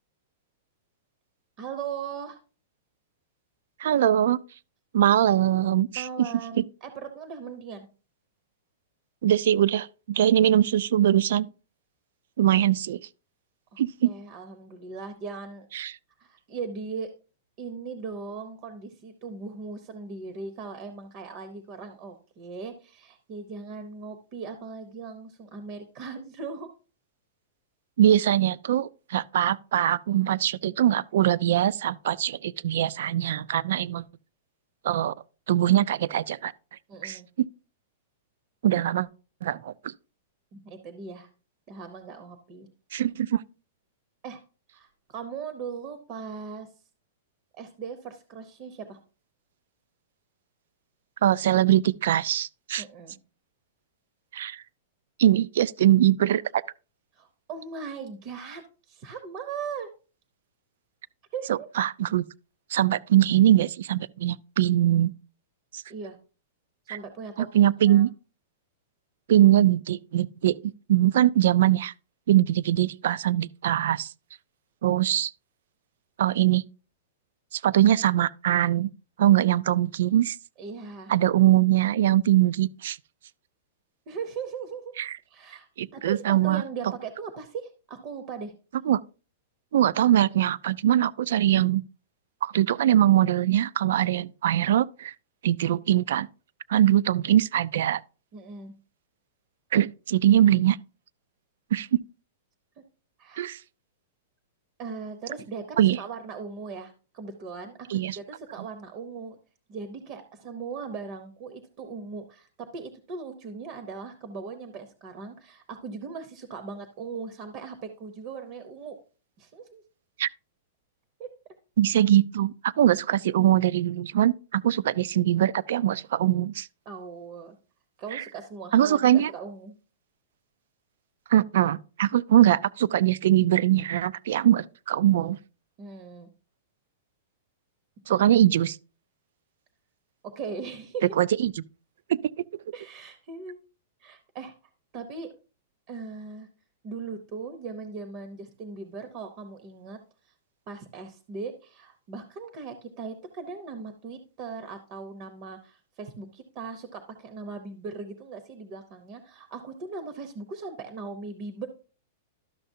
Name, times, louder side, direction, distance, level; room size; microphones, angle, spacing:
voice 1, 1.6-2.4 6.0-7.9 13.7-15.7 16.2-17.1 17.6-26.7 36.9-37.3 40.5-41.3 41.7-42.7 44.2-44.4 44.7-46.7 47.6-49.0 52.8-53.2 57.1-59.9 61.3-61.7 65.9-66.2 66.9-68.0 80.6-81.2 84.1-84.8 85.3-88.5 98.3-98.7 103.2-103.5 104.8-109.4 109.7-119.0 119.4-119.8 121.2-121.3 126.9-127.6 128.0-129.7 135.8-136.3 140.2-141.2 142.7-143.6 144.0-144.5 144.9-145.3 145.9-146.5 146.8-150.0 150.2-150.3 150.7-161.7, right 5 dB, 25° right, 0.7 m, -39 dB
voice 2, 3.8-4.4 4.9-6.3 9.2-11.5 12.4-13.0 13.8-14.1 15.7-15.9 28.0-34.0 34.8-35.1 35.5-36.5 37.0-37.5 38.6-39.1 39.4-39.9 42.9-43.4 51.2-52.8 54.3-54.6 55.2-56.6 61.5-62.2 62.7-65.1 65.7-65.8 66.9-67.0 67.4-68.1 69.3-71.9 72.3-74.1 74.8-75.3 76.2-76.6 77.5-78.9 79.2-80.4 81.1-83.0 85.0-85.2 85.8-86.6 88.9-89.0 89.7-91.8 92.4-95.1 95.4-96.3 96.7-98.0 99.7-100.8 101.7-102.0 103.4-103.6 105.8-106.0 107.9-108.2 120.2-120.3 121.8-126.7 128.1-128.2 128.7-129.3 131.3-135.4 138.1-138.8 141.2-141.6 142.1-142.2, right 12 dB, 60° right, 0.3 m, -22 dB
12.0 x 6.5 x 2.7 m
supercardioid pair, 180°, 0 cm